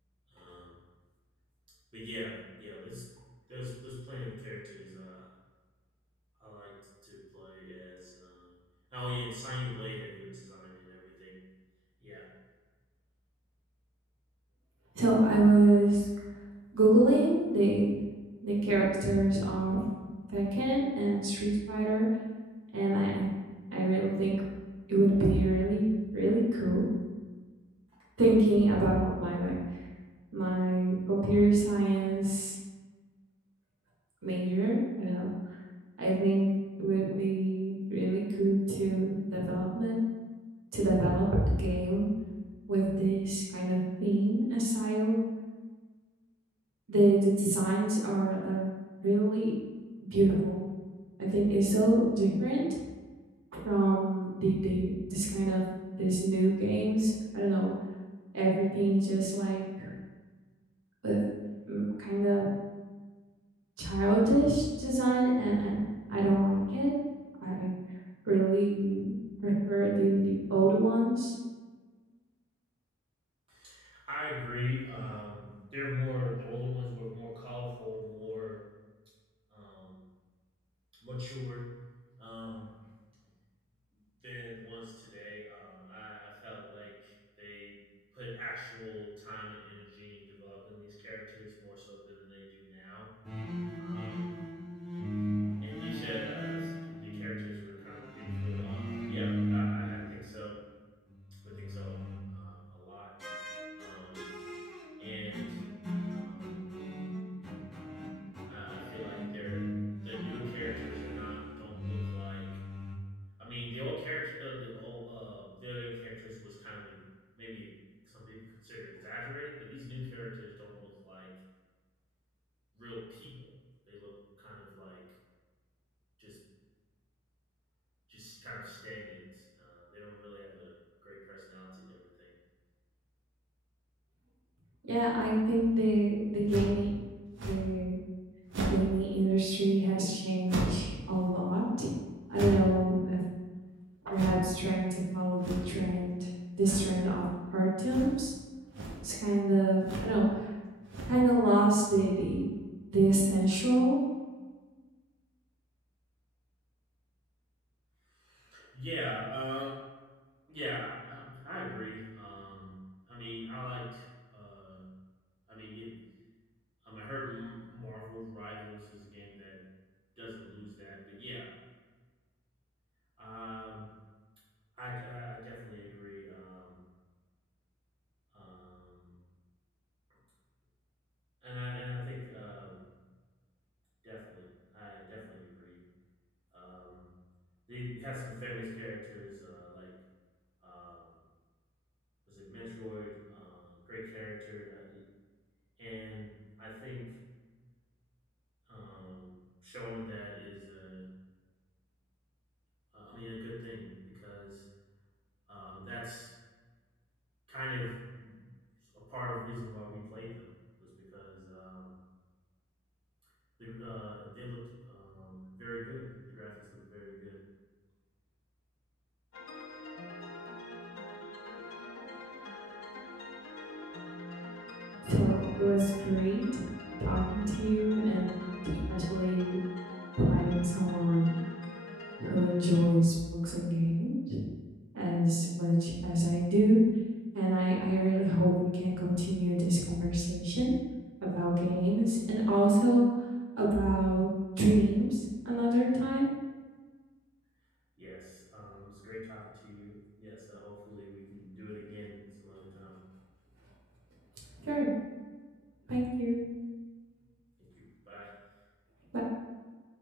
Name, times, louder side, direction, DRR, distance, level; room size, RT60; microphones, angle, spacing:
voice 1, 0.3-0.8 1.9-3.0 3.5-5.3 6.4-6.7 7.0-8.6 8.9-11.4 12.0-12.3 73.5-78.6 79.5-80.0 81.0-81.7 82.2-82.9 83.9-87.8 88.1-93.1 93.8-94.4 95.6-100.6 101.4-103.1 103.8-104.3 105.0-105.6 106.1-106.7 108.5-109.7 110.0-112.6 113.4-117.0 117.4-117.7 118.0-121.3 122.7-123.5 123.9-125.0 126.2-126.4 128.1-130.7 131.0-132.3 158.1-159.8 160.5-162.8 163.1-164.9 165.5-165.9 166.8-169.6 170.2-171.5 173.2-173.9 174.8-176.8 178.3-179.1 181.4-182.8 184.0-185.8 186.5-187.1 187.7-189.9 190.6-191.1 192.3-195.0 195.8-196.3 196.6-197.2 198.7-199.3 199.6-201.1 202.9-204.7 205.5-206.3 207.5-208.4 208.9-210.5 210.8-211.9 213.6-217.4 248.0-253.0 257.6-258.3, left 1 dB, 25° right, -9 dB, 1.0 m, -43 dB
voice 2, 14.9-16.1 16.7-18.0 18.4-20.0 20.3-22.1 22.7-23.3 23.7-24.4 24.9-26.9 28.2-29.5 30.3-32.5 34.2-35.3 36.0-36.5 36.8-40.0 40.7-42.1 42.7-45.2 46.9-48.7 49.0-49.5 50.1-50.6 51.2-52.7 53.6-55.6 56.0-57.7 58.3-59.9 61.0-61.2 61.7-62.5 63.8-65.8 66.1-66.9 67.4-67.7 68.3-69.2 69.4-71.3 134.9-136.9 137.4-138.0 138.7-141.9 142.3-143.2 144.1-146.3 146.6-147.3 147.5-148.3 149.0-150.5 151.1-152.5 152.9-154.0 225.0-226.6 227.0-228.4 228.9-229.6 230.2-231.4 232.2-234.4 234.9-236.8 237.3-240.7 241.2-243.0 243.6-244.3 244.6-246.3 254.6-254.9 255.9-256.4 259.1-259.2, right 1 dB, 85° right, -4 dB, 0.9 m, -27 dB
sound 1, 93.2-100.8 101.1-102.6 103.2-113.0, equal, ahead, 0.4 m, -39 dB
sound 2, 136.5-136.8 137.4-137.8 138.5-139.0 140.5-140.9 142.3-142.8 144.1-144.5 145.4-145.8 146.6-147.0 147.8-148.3 148.6-149.1 149.8-150.2 150.8-151.3, right 1 dB, 60° right, 0.5 m, -34 dB
sound 3, 219.3-232.9, left 2 dB, 85° left, 0.5 m, -45 dB
3.2 x 2.6 x 3.2 m, 1.3 s
head